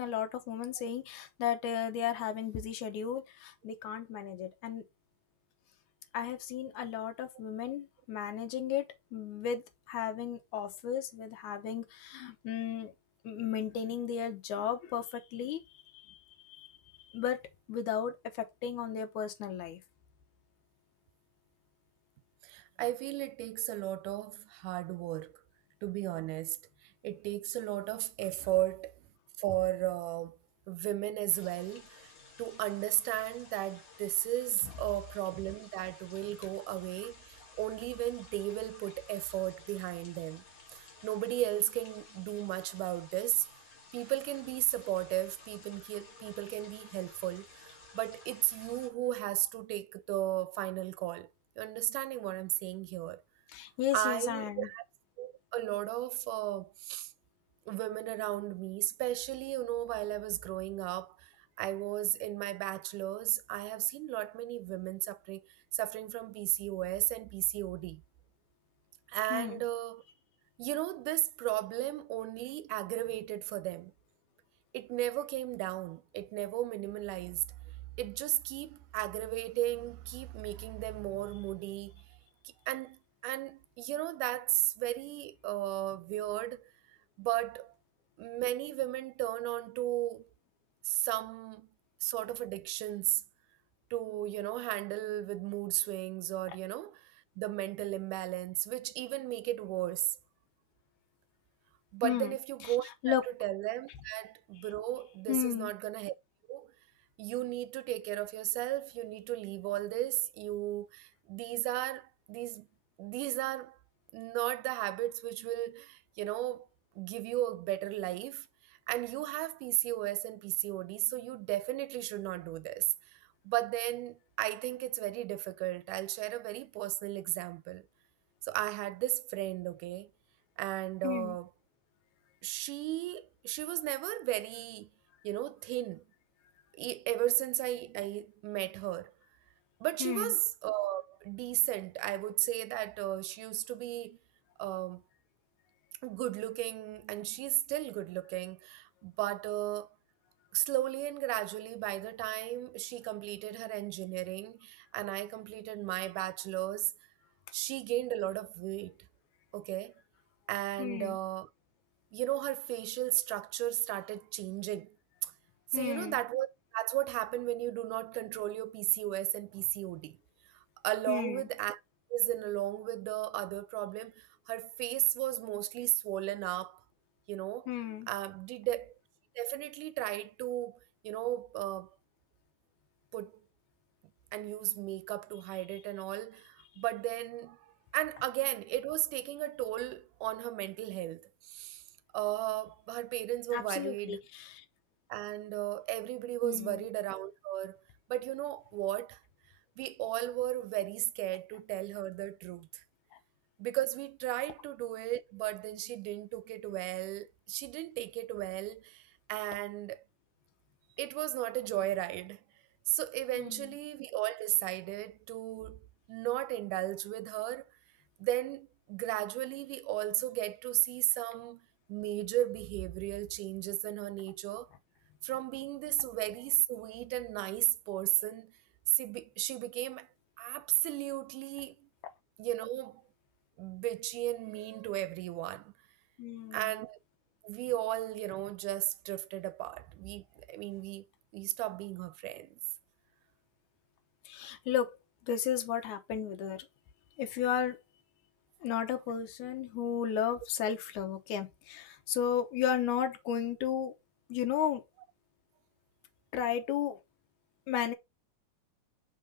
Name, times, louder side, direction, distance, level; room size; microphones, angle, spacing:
voice 1, 0.0-4.8 6.1-12.9 13.2-15.6 15.9-16.2 16.5-16.7 17.1-17.4 17.7-19.8 53.5-54.7 69.3-69.6 102.0-102.4 103.0-103.2 105.3-105.7 131.0-131.4 140.0-140.3 160.8-161.2 165.7-166.2 171.1-171.5 177.7-178.1 193.5-194.6 196.4-196.9 213.4-213.7 236.2-236.7 244.3-244.9 245.2-246.7 247.2-247.8 248.6-253.9 254.3-254.8 256.3-257.0 257.7-257.9, left 9 dB, 75° left, 2.3 m, -34 dB
voice 2, 22.4-25.3 25.8-26.6 27.0-28.9 29.4-30.4 30.7-32.1 32.4-40.4 40.7-43.5 43.9-51.3 51.6-53.2 53.9-54.8 55.2-57.1 57.7-68.0 69.1-70.0 70.6-73.9 74.7-77.4 78.0-82.0 82.4-86.7 87.2-87.7 88.2-90.2 90.9-91.7 92.0-93.2 93.9-100.1 101.9-106.1 106.5-106.7 107.2-112.7 113.0-113.8 114.1-116.7 117.0-123.2 123.5-127.9 128.4-130.1 130.6-131.5 132.4-134.9 135.2-136.0 136.8-139.1 139.8-144.2 144.6-145.0 146.0-149.9 150.5-156.9 157.5-159.0 159.5-159.9 160.5-161.5 162.1-165.0 165.2-165.3 165.7-166.5 166.7-170.2 170.8-171.8 172.1-176.8 177.3-177.7 178.1-179.0 179.4-180.8 181.0-181.9 183.1-183.4 184.3-191.8 192.1-194.2 195.1-197.8 198.1-199.2 199.8-202.8 203.6-210.0 211.0-212.4 212.9-217.7 218.2-221.6 221.9-224.7 225.2-228.5 228.9-230.1 230.4-231.9 232.4-233.0 233.6-235.7 236.5-237.0 237.4-241.1 241.3-242.6, right 16 dB, 85° right, 2.1 m, -35 dB
sound 1, 31.3-48.9, left 3 dB, 55° left, 2.6 m, -55 dB
5.5 x 3.7 x 5.1 m
omnidirectional pair, 3.6 m